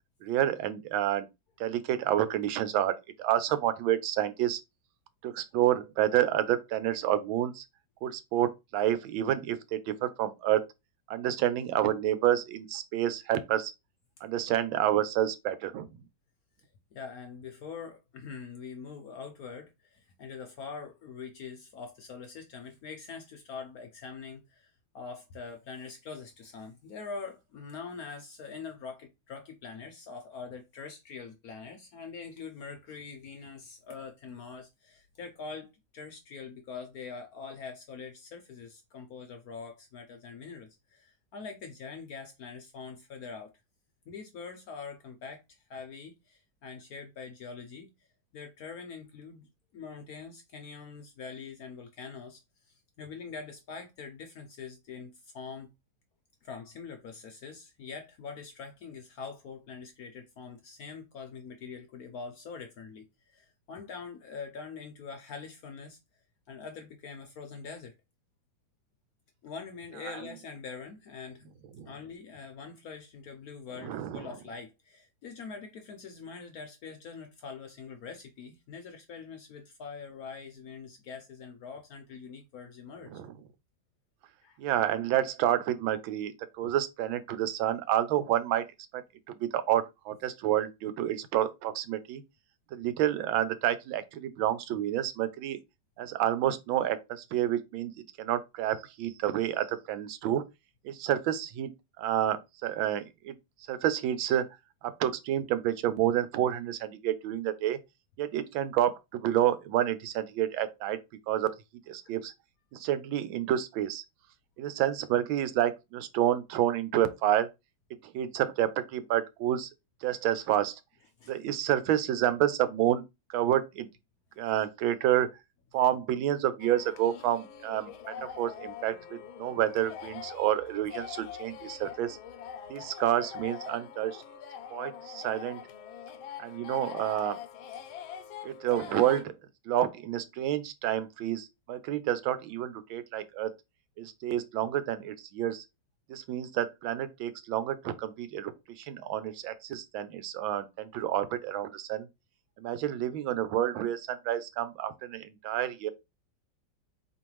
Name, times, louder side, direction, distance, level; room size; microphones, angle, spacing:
voice 1, 0.2-1.3 1.6-4.6 5.2-7.6 8.0-10.6 11.1-13.7 14.2-16.0 70.2-70.3 71.7-71.9 73.8-74.3 83.1-83.3 84.6-88.7 88.9-89.0 89.3-92.2 92.7-95.6 96.0-97.9 98.2-100.4 100.8-101.7 102.0-103.4 103.7-104.4 104.8-107.8 108.2-111.0 111.3-111.5 111.9-112.3 112.7-114.0 114.6-117.5 118.0-119.7 120.0-120.8 121.3-123.0 123.3-123.9 124.4-125.3 125.7-132.2 132.7-134.2 134.7-135.6 136.4-137.4 138.4-139.3 139.6-143.5 144.0-145.6 146.1-152.1 152.6-155.9, right 12 dB, 85° right, 1.4 m, -29 dB
voice 2, 16.9-43.5 44.1-47.9 48.3-49.5 49.7-52.4 53.0-55.7 56.4-66.0 66.5-67.9 69.4-71.5 71.8-83.2 84.4-84.6 121.2-121.3, left 5 dB, 70° left, 0.9 m, -44 dB
sound 1, 126.6-139.2, left 8 dB, 90° left, 1.4 m, -43 dB
4.3 x 3.1 x 3.0 m
omnidirectional pair, 2.1 m